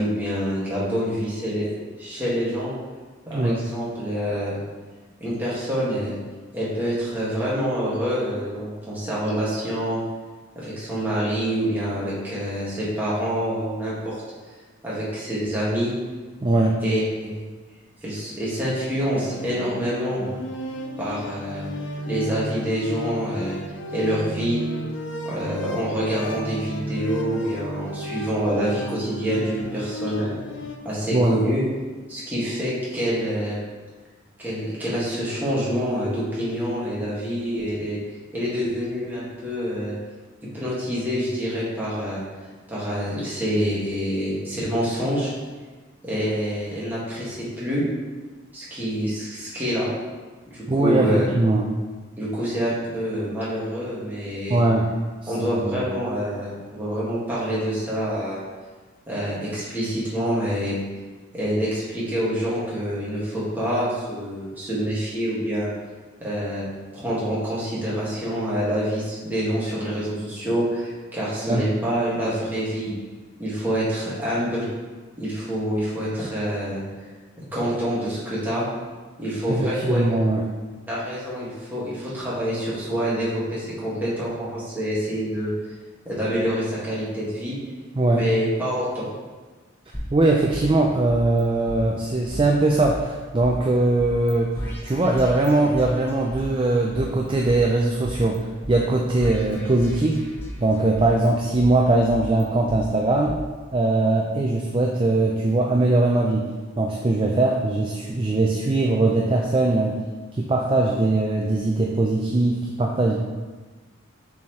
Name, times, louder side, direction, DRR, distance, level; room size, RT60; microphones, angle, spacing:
voice 1, 0.0-2.7 3.3-4.6 5.2-6.2 6.5-10.0 10.6-14.1 14.8-15.9 16.8-17.4 18.0-20.4 21.0-21.7 22.1-23.6 23.9-24.6 25.3-30.4 30.8-31.6 32.1-33.6 34.4-38.0 38.3-39.9 40.5-42.2 42.7-45.3 46.0-47.8 48.5-49.9 50.5-51.2 52.2-54.6 55.3-58.4 59.1-60.8 61.3-65.7 66.2-66.6 66.9-72.9 73.4-74.6 75.2-77.1 77.5-78.7 79.2-80.1 80.9-85.5 86.1-87.6 88.1-89.1, equal, 10° right, -9 dB, 1.9 m, -26 dB
voice 2, 3.3-3.6 16.4-16.8 31.1-31.4 50.7-51.7 54.5-54.9 55.2-55.8 71.4-71.7 79.5-80.4 88.0-88.2 90.1-100.2 100.6-103.4 103.7-106.5 106.8-110.0 110.3-113.2, right 2 dB, 25° right, 0 dB, 0.4 m, -21 dB
sound 1, 18.9-30.8, equal, 60° left, 0.6 m, -33 dB
sound 2, 89.9-91.4 91.7-91.8 92.2-93.5 94.0-94.3 94.6-96.4 96.9-98.4 98.6-98.7 99.2-100.6 100.9-102.8 103.3-103.4, equal, 10° left, 0.8 m, -35 dB
7.1 x 4.4 x 3.2 m, 1.3 s
head